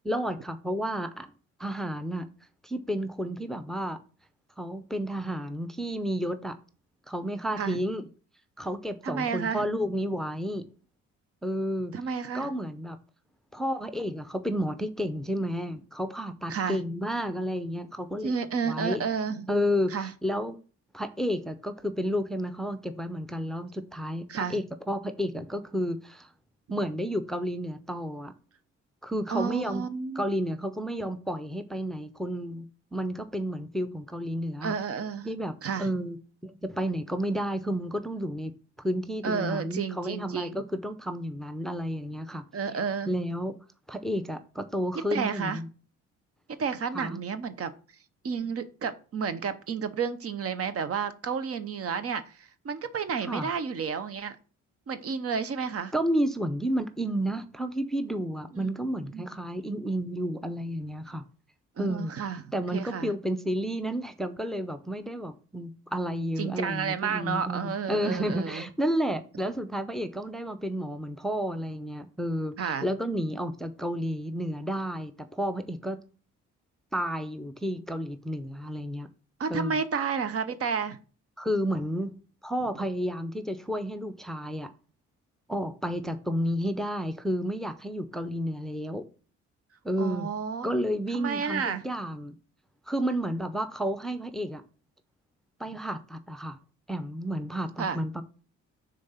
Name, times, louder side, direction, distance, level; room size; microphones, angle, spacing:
voice 1, 0.0-1.3 1.6-2.3 2.6-4.0 4.6-6.6 7.1-8.0 8.6-10.7 11.4-11.9 12.3-13.0 13.5-18.3 18.6-19.0 19.5-19.9 20.2-20.6 20.9-26.3 26.7-28.3 29.0-29.9 30.1-32.7 32.9-34.7 35.2-36.2 36.4-38.5 38.8-42.4 43.1-43.6 43.9-45.7 46.9-47.2 53.2-53.5 55.9-61.2 61.8-62.1 62.5-76.0 76.9-79.1 79.5-79.8 81.4-82.2 82.4-84.7 85.5-89.0 89.8-90.3 90.6-92.3 92.9-94.6 95.6-96.6 96.9-98.2, equal, ahead, 0.6 m, -31 dB
voice 2, 9.0-9.7 11.9-12.5 16.5-16.8 18.2-19.5 19.9-20.1 24.3-24.6 29.3-30.2 34.6-35.3 35.6-35.9 39.2-40.5 42.5-43.1 45.1-45.6 46.6-47.7 48.2-54.4 54.9-55.9 58.5-58.7 59.1-59.2 61.8-62.4 62.7-63.1 66.4-68.6 72.6-72.8 79.4-81.0 90.0-90.7 91.1-91.8 97.8-98.0, right 6 dB, 50° right, 0.8 m, -31 dB
6.3 x 4.0 x 5.7 m
cardioid pair, 90°, 30 cm